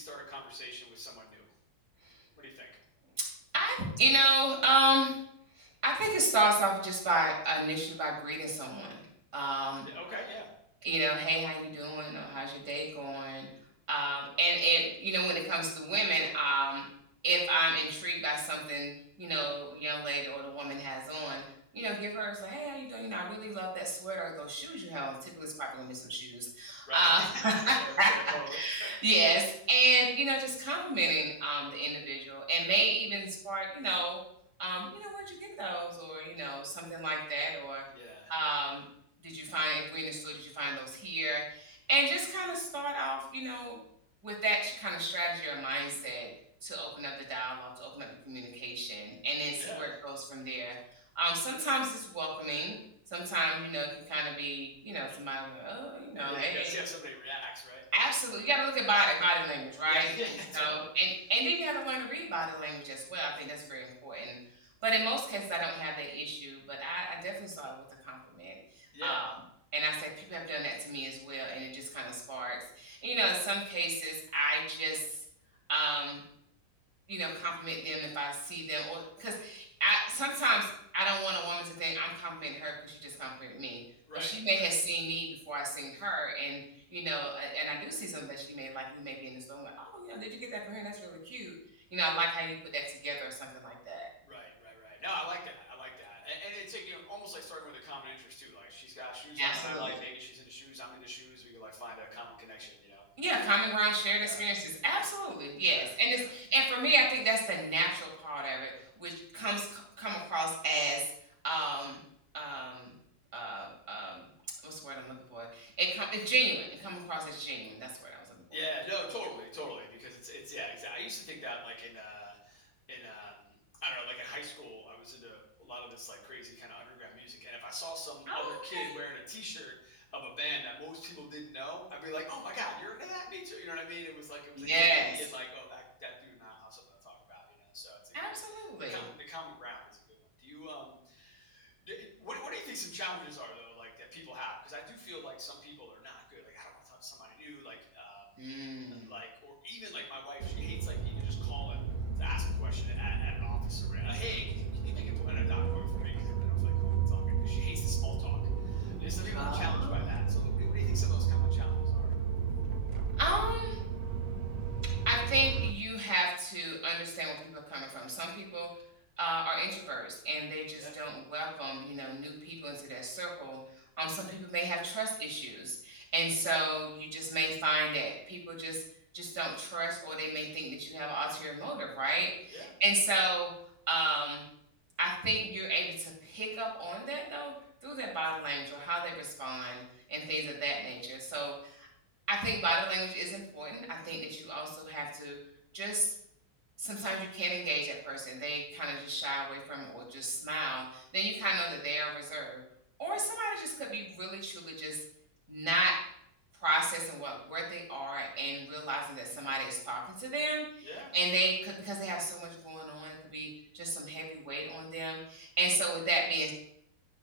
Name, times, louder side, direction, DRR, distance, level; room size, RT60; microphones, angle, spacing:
voice 1, 0.0-1.5 2.4-2.7 9.8-10.5 26.8-28.9 37.9-38.3 49.5-50.0 55.1-55.2 56.2-57.8 58.8-59.0 59.8-60.9 68.9-69.2 84.1-84.7 94.2-103.0 104.2-104.4 105.7-106.3 118.5-151.9 152.2-162.1 170.7-171.0 182.5-182.7 210.8-211.1, equal, 45° left, -3 dB, 2.9 m, -43 dB
voice 2, 3.5-5.2 5.6-9.0 9.3-9.9 10.8-13.5 13.9-16.9 17.2-18.9 19.2-21.4 21.7-28.1 28.5-34.2 34.6-37.8 38.3-38.8 39.2-43.8 44.2-46.3 46.6-50.8 51.1-52.8 53.1-56.8 57.9-60.1 60.5-64.4 64.8-69.3 69.7-75.2 75.7-76.2 77.1-80.7 80.9-83.8 84.1-86.6 86.9-91.5 91.9-94.1 99.4-100.0 103.2-108.7 109.0-111.0 111.4-112.0 112.3-112.9 113.3-114.2 114.6-118.2 128.3-129.0 134.6-135.1 138.1-139.0 148.4-149.1 159.3-160.0 163.2-163.8 165.1-168.7 169.2-173.6 174.0-178.8 179.1-183.5 183.9-184.4 185.0-187.5 187.8-189.8 190.1-191.9 192.3-195.4 195.7-196.1 196.8-202.6 203.0-205.0 205.5-205.9 206.6-210.9 211.1-213.5 213.7-216.5, right 2 dB, 50° right, -2 dB, 3.3 m, -32 dB
sound 1, 150.4-165.7, right 7 dB, 80° right, 1.6 m, -32 dB
13.0 x 9.5 x 2.5 m, 0.70 s
omnidirectional pair, 2.3 m